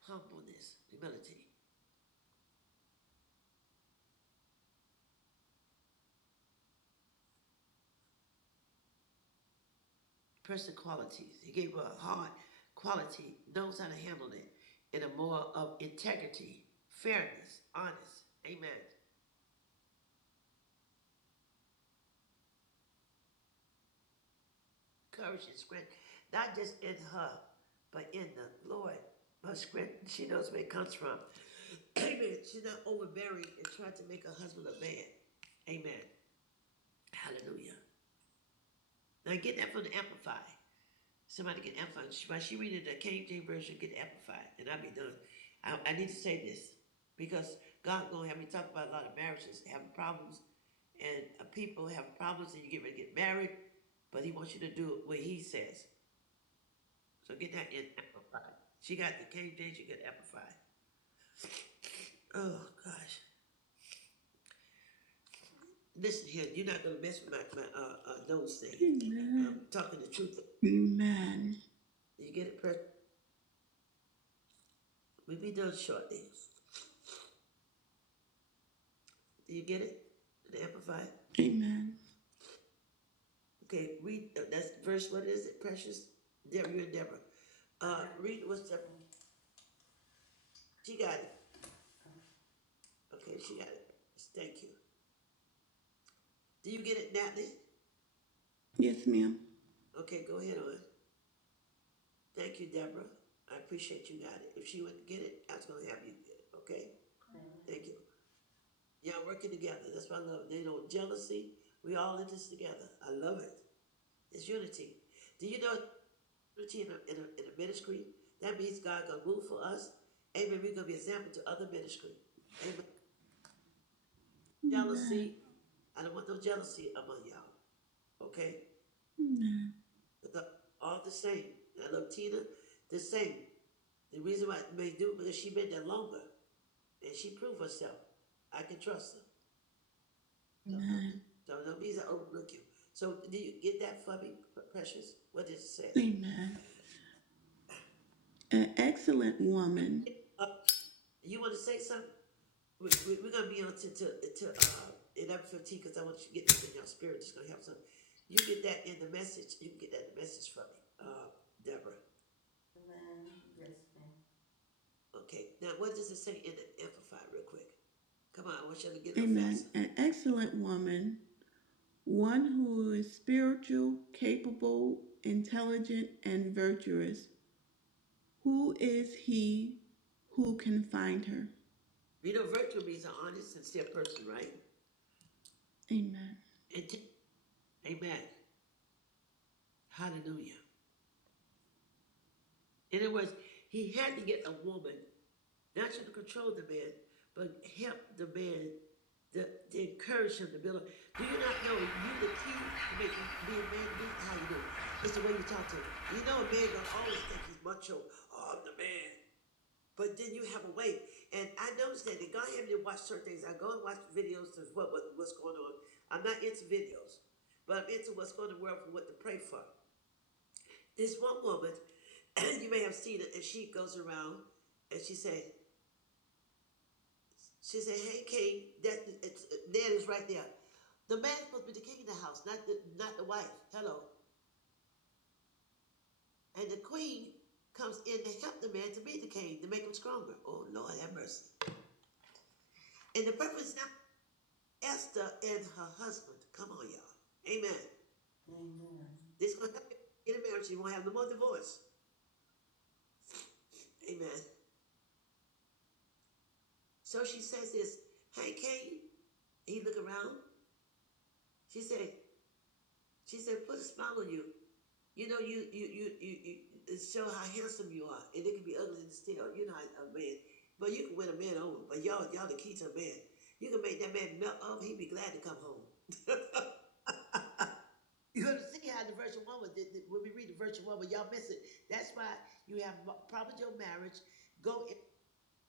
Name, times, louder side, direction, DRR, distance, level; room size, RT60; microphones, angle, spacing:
voice 1, 0.0-1.4 10.4-16.6 16.9-18.8 25.1-27.4 27.9-29.0 29.4-35.1 35.7-36.0 37.1-37.8 39.2-40.5 41.3-46.7 47.2-50.4 50.9-53.5 54.1-55.8 57.3-57.9 58.3-58.5 58.8-60.5 61.4-63.2 63.8-64.1 64.7-64.9 65.3-68.8 69.4-70.4 72.2-72.7 75.3-76.2 76.7-77.3 79.5-79.9 80.4-81.1 82.4-82.6 83.7-86.1 86.4-88.8 90.8-91.3 93.1-93.8 94.2-94.7 96.6-97.5 99.9-100.8 102.3-103.1 103.5-106.9 107.7-108.0 109.0-111.5 111.8-113.5 114.3-114.9 115.4-115.8 116.6-118.0 118.4-119.9 120.3-122.1 122.6-122.8 124.7-125.5 125.9-127.5 128.2-128.5 130.3-130.4 130.8-133.4 134.1-136.3 137.0-138.0 138.5-139.2 141.5-142.6 143.0-146.0 146.6-146.8 147.7-147.9 150.4-150.5 151.2-152.1 152.8-160.7 161.0-161.3 161.6-162.0 165.1-167.6 168.3-169.6 182.2-184.5 186.7-187.0 187.8-188.3 189.9-190.6 192.9-195.0 195.7-196.9 197.4-198.7 199.3-209.2 210.0-217.2 217.7-219.7 220.6-224.4 224.9-225.5 227.4-234.0 236.5-237.3 237.7-241.7 242.2-242.4 243.1-243.9 244.8-247.1 247.4-247.9 249.4-249.7 250.3-251.8 253.3-254.4 257.1-257.9 258.3-259.0 259.7-260.4 261.7-262.1 263.3-264.5 265.2-276.7 277.3-277.7 278.3-284.9, right 4 dB, 85° right, 10 dB, 0.7 m, -41 dB
voice 2, 68.8-69.6 70.6-71.6 81.4-82.0 98.8-99.4 122.5-122.7 124.6-125.3 129.2-129.7 140.7-141.2 145.9-147.1 148.5-150.1 169.2-171.2 172.1-175.0 175.2-177.3 178.4-179.7 180.3-181.5 185.9-186.3, right 4 dB, 50° right, 10 dB, 0.4 m, -33 dB
voice 3, 87.8-88.9 89.3-89.5 89.8-90.6 91.5-92.5 93.2-93.6 107.3-108.0 108.3-108.6 162.7-164.2 248.4-249.2, equal, 70° left, -1 dB, 2.6 m, -56 dB
sound 1, 150.6-151.0 152.4-152.5 152.8-153.2 153.6-153.7 153.9-154.0 154.5-155.1 155.5-155.6 156.1-156.2 156.4-156.7 157.0-157.4 158.2-158.5, left 11 dB, 50° left, 0.4 m, -32 dB
Bird, 201.1-207.5, equal, ahead, 1.1 m, -43 dB
7.5 x 7.2 x 3.4 m, 0.67 s
head